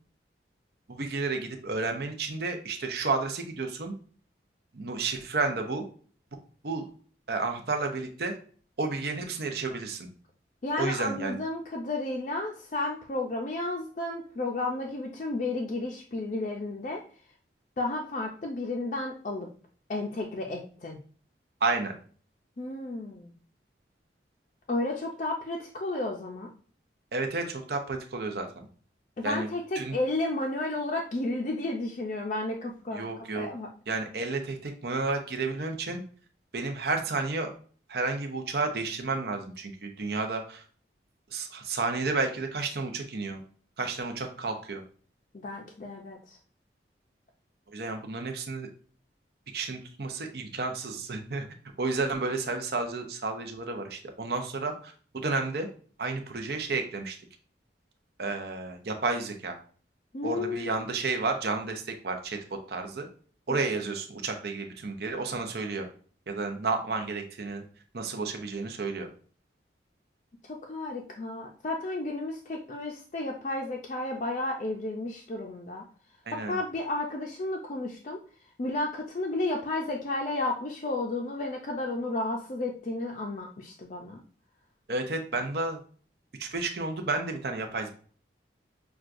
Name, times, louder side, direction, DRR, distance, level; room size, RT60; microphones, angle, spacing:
voice 1, 0.9-4.0 4.7-5.9 6.6-6.9 7.3-8.4 8.8-10.1 10.8-11.4 21.6-22.0 27.1-28.7 29.2-29.5 29.8-30.0 32.9-33.5 33.9-36.0 36.5-37.5 37.9-40.6 41.3-43.4 43.8-44.8 47.7-48.7 49.5-51.5 51.8-55.7 56.0-57.2 58.2-59.6 60.2-62.4 62.7-63.1 63.5-65.9 66.3-67.6 67.9-69.1 76.3-76.6 84.9-85.8 86.4-87.9, right 3 dB, 60° right, 4 dB, 0.6 m, -31 dB
voice 2, 10.6-17.0 17.8-19.5 19.9-21.0 22.6-23.3 24.7-26.5 29.2-33.1 33.3-33.7 45.3-46.4 60.1-60.8 70.4-75.8 76.3-84.2, left 2 dB, 40° left, 0 dB, 0.4 m, -32 dB
6.1 x 2.3 x 2.5 m, 0.43 s
head